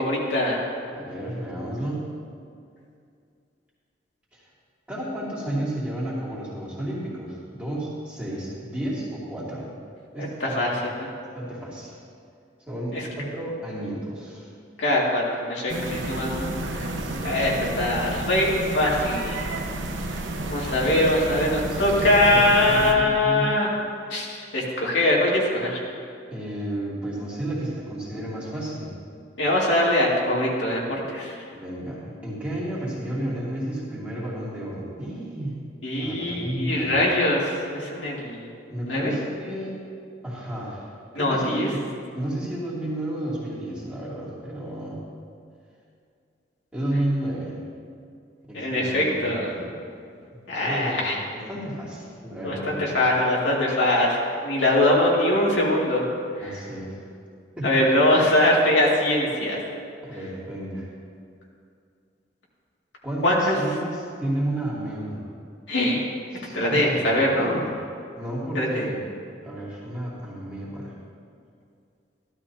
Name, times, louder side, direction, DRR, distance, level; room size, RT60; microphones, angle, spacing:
voice 1, 0.0-0.7 10.2-11.1 12.9-13.1 14.8-16.5 16.7-16.9 17.2-19.4 20.5-23.7 24.1-25.8 29.4-30.8 31.1-31.4 35.8-38.5 38.9-39.1 41.1-41.7 48.5-49.5 50.5-51.2 52.4-56.0 56.4-56.6 57.6-59.6 63.2-63.5 65.7-66.1 66.5-67.6 68.5-68.9, left 1 dB, 70° left, -5 dB, 2.4 m, -22 dB
voice 2, 0.9-2.1 4.3-4.4 4.9-9.7 10.1-10.7 11.3-12.0 12.7-14.5 16.8-17.5 21.6-23.7 26.3-28.9 31.5-35.6 35.9-36.9 38.7-39.8 40.2-40.9 41.1-41.8 42.1-45.0 46.7-47.6 48.4-49.7 50.3-52.9 56.4-57.0 57.6-57.9 60.0-60.9 63.0-65.2 66.3-67.8 68.1-69.1 69.4-70.9, right 1 dB, 5° right, -9 dB, 2.8 m, -32 dB
sound 1, 15.7-22.9, right 1 dB, 85° right, 1.0 m, -31 dB
15.0 x 12.5 x 2.9 m, 2.4 s
head